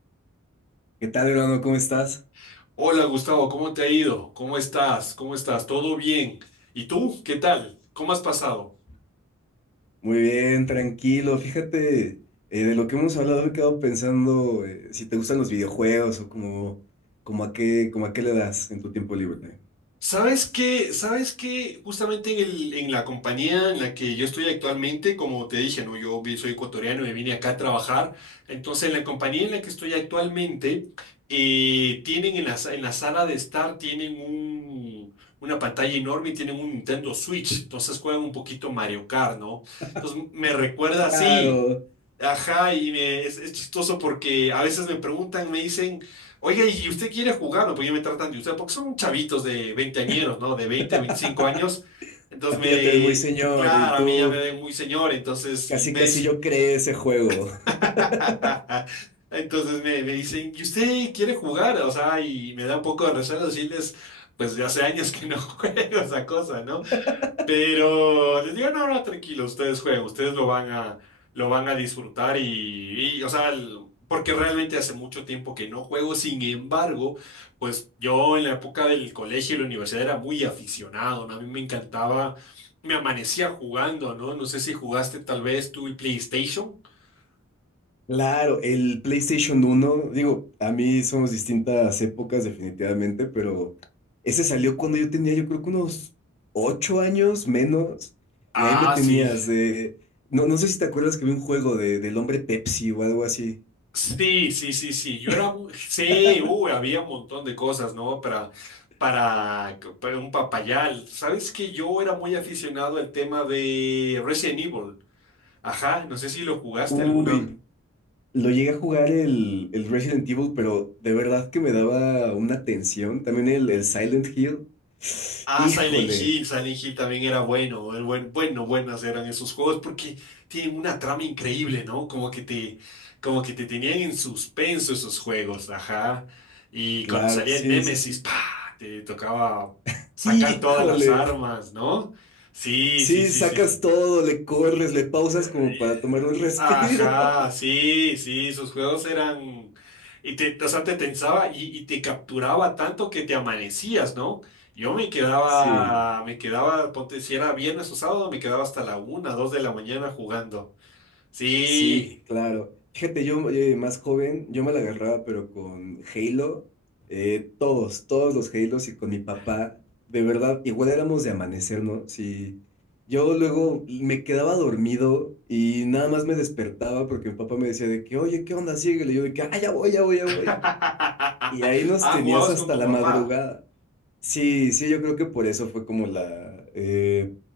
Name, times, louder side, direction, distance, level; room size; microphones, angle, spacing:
voice 1, 1.0-2.2 10.0-12.1 12.5-16.7 17.3-19.5 41.1-41.8 50.9-51.0 52.6-54.3 55.7-57.5 67.1-67.3 88.1-93.7 94.2-96.1 96.5-98.0 98.6-99.9 100.3-103.5 105.3-105.4 106.2-106.3 116.9-117.5 118.3-124.6 125.0-126.3 137.0-138.2 139.9-141.2 142.6-142.7 143.0-147.1 155.6-156.0 161.7-162.0 162.3-162.7 162.9-166.6 167.1-169.7 170.1-172.5 173.1-180.5 181.5-183.6 184.2-187.3, left 2 dB, 30° left, 0.4 m, -23 dB
voice 2, 2.4-6.3 6.7-7.7 8.0-8.7 20.0-35.1 35.4-41.5 42.2-51.8 52.3-53.2 53.6-56.2 57.8-67.2 67.5-70.9 71.3-73.8 74.1-86.7 98.5-99.4 103.9-114.9 115.6-117.4 125.5-139.7 140.2-142.0 142.4-143.6 145.3-146.0 146.6-160.6 161.3-162.1 169.3-169.4 180.2-183.2, left 3 dB, 75° left, 0.8 m, -25 dB
2.3 x 2.2 x 3.1 m
head